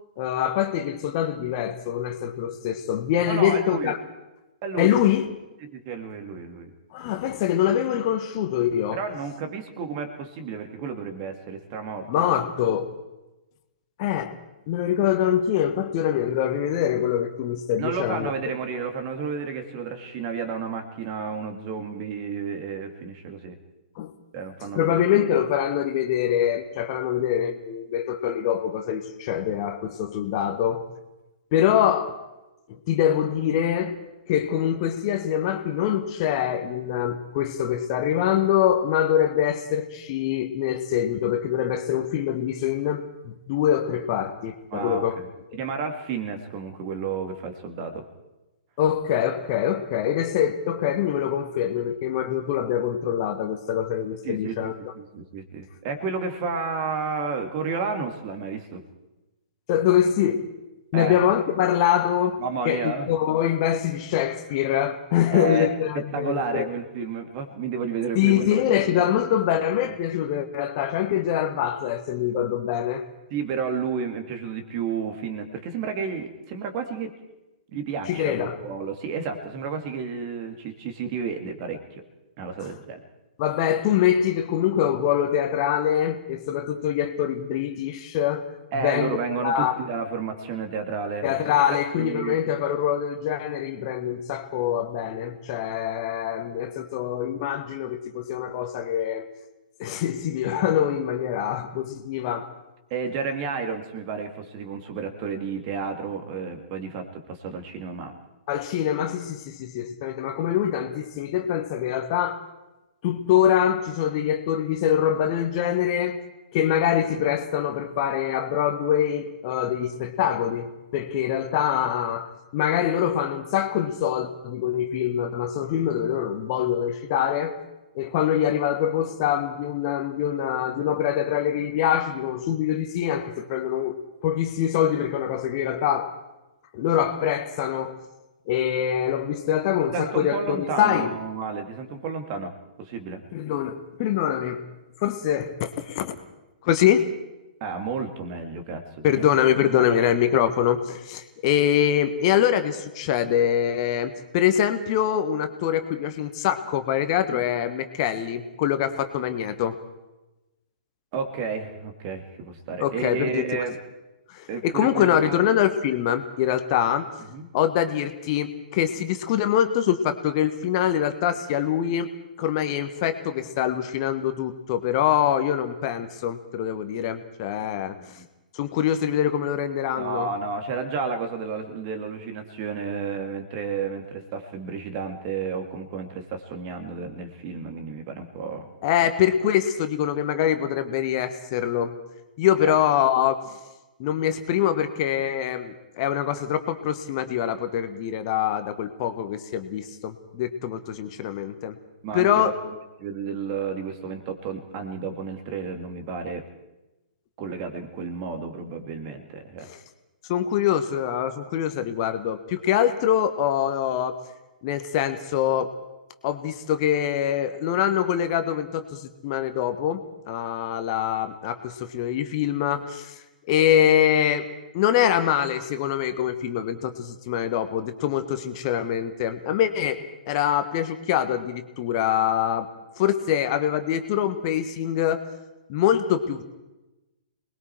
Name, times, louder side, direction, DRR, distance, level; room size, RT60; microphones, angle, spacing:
voice 1, 0.2-4.0 4.8-5.3 6.9-9.0 12.1-12.9 14.0-14.3 14.7-18.3 23.9-24.1 24.7-30.8 31.5-32.1 32.7-34.0 34.3-45.2 48.8-54.7 59.7-60.5 60.9-66.7 68.1-73.0 78.1-78.6 83.4-88.5 88.7-89.8 91.2-99.3 99.8-102.5 108.5-112.4 113.0-116.2 116.5-127.5 127.9-136.1 136.7-138.0 138.5-141.1 143.3-144.6 145.0-146.2 146.6-147.0 149.0-159.7 162.8-163.7 164.3-167.1 167.5-172.1 172.4-177.9 178.5-180.3 188.8-192.0 192.4-193.4 194.0-201.8 202.1-202.5 209.7-209.8 210.3-214.2 214.6-215.7 216.2-223.1 223.5-224.5 224.7-230.0 230.3-232.7 233.0-235.2 235.7-236.4, left 10 dB, 40° left, 9 dB, 1.5 m, -24 dB
voice 2, 3.3-3.9 4.6-5.0 5.6-6.7 8.9-12.3 17.8-23.6 24.3-25.0 44.7-45.3 45.5-48.1 54.2-58.8 60.9-61.2 62.4-63.1 65.3-65.7 65.9-68.6 68.9-69.0 69.8-69.9 73.3-77.1 77.7-81.8 82.4-83.0 88.7-91.3 91.7-92.4 102.9-108.1 139.9-143.2 147.6-149.2 149.9-150.1 157.3-157.4 161.1-163.8 164.5-165.3 167.3-167.5 177.7-177.9 178.1-178.2 180.0-188.7 192.6-192.7 202.0-202.5 203.0-206.5 207.4-209.7, right 5 dB, 35° right, 6 dB, 2.5 m, -31 dB
27.0 x 21.0 x 4.7 m, 1.0 s
figure-of-eight pair, 115°, 5 cm